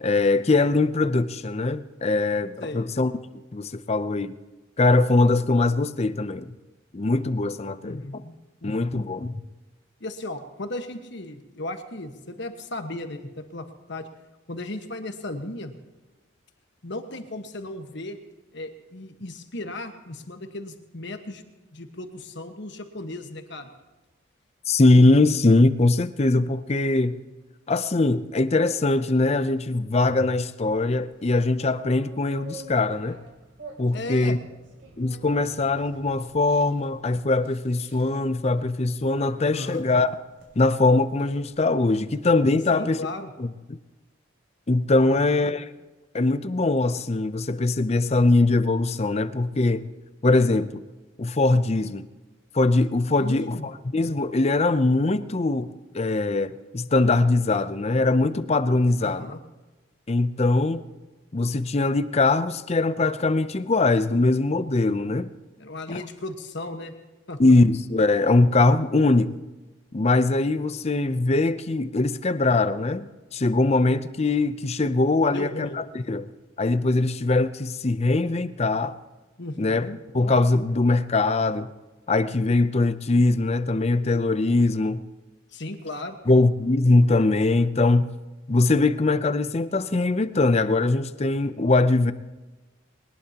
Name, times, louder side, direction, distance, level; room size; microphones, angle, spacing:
voice 1, 0.0-3.1 3.5-4.4 4.8-6.5 6.9-8.0 8.6-9.4 24.7-27.2 27.7-33.2 33.8-34.4 35.0-40.1 40.6-43.1 43.4-43.5 44.7-45.7 46.1-49.9 50.2-50.8 51.2-52.1 52.5-53.6 53.9-59.3 60.1-60.8 61.3-65.3 65.9-66.0 67.4-69.3 69.9-76.3 76.6-79.0 79.6-79.9 80.1-81.7 82.1-85.0 86.3-88.1 88.5-92.1, left 2 dB, 30° left, 0.6 m, -22 dB
voice 2, 7.8-8.4 8.6-8.8 10.0-14.0 14.5-15.7 16.8-18.2 18.5-21.4 21.7-23.7 33.9-34.4 39.4-39.8 42.7-43.3 45.1-45.5 53.2-53.7 59.0-59.4 65.6-66.9 67.3-67.4 75.3-75.8 79.4-80.0 85.5-86.2, left 2 dB, 60° left, 1.4 m, -35 dB
sound 1, 30.6-42.3, right 2 dB, 60° right, 3.3 m, -49 dB
21.5 x 19.5 x 2.9 m
head